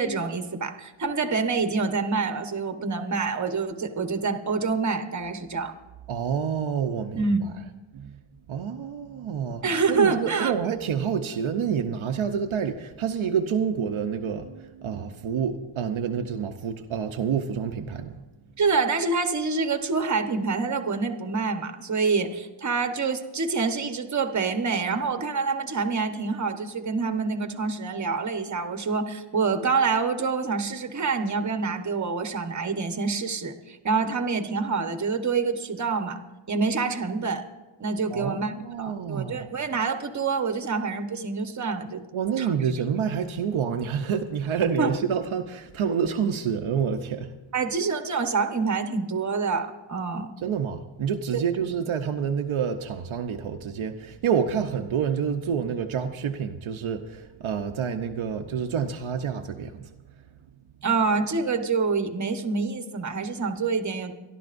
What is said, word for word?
这种意思吧。他们在北美已经有在卖了，所以我不能卖，我就在我就在欧洲卖，大概是这样。哦，我明白。嗯，哦，那你这个，那我还挺好奇的。那你拿下这个代理，它是一个中国的那个呃服务呃那个那个叫什么服呃宠物服装品牌吗？是的，但是它其实是一个出海品牌，它在国内不卖嘛，所以它就之前是一直做北美，然后我看到他们产品还挺好，就去跟他们那个创始人聊了一下，我说我刚来欧洲，我想试试看，你要不要拿给我，我少拿一点先试试，然后他们也挺好的，觉得多一个渠道嘛，也没啥成本，那就给我卖了，我就哦，我也拿的不多，我就想反正不行就算了，就哇，那你的尝试。人脉还挺广，你还你还能联系到他他们的创始人，我的天！哎，这种这种小品牌挺多的，嗯。真的吗？你就直接就是在他们的那个厂商里头直接，因为我看很多人就是做那个 drop shipping，就是呃在那个就是赚差价这个样子。啊，这个就没什么意思嘛，还是想做一点有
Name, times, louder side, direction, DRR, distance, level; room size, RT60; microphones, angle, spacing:
voice 1, 0.0-5.7 7.2-7.4 9.6-10.5 18.6-36.2 36.5-37.5 37.8-38.5 38.8-42.0 42.4-42.5 44.8-44.9 47.5-50.3 51.3-51.4 60.8-64.1, right 4 dB, 35° right, 6 dB, 1.2 m, -26 dB
voice 2, 6.1-7.3 7.9-8.2 8.5-18.2 38.1-39.5 42.1-47.3 50.4-59.9, right 7 dB, 70° right, 4 dB, 0.8 m, -28 dB
25.5 x 11.5 x 2.6 m, 1.1 s
wide cardioid pair, 100°, 49 cm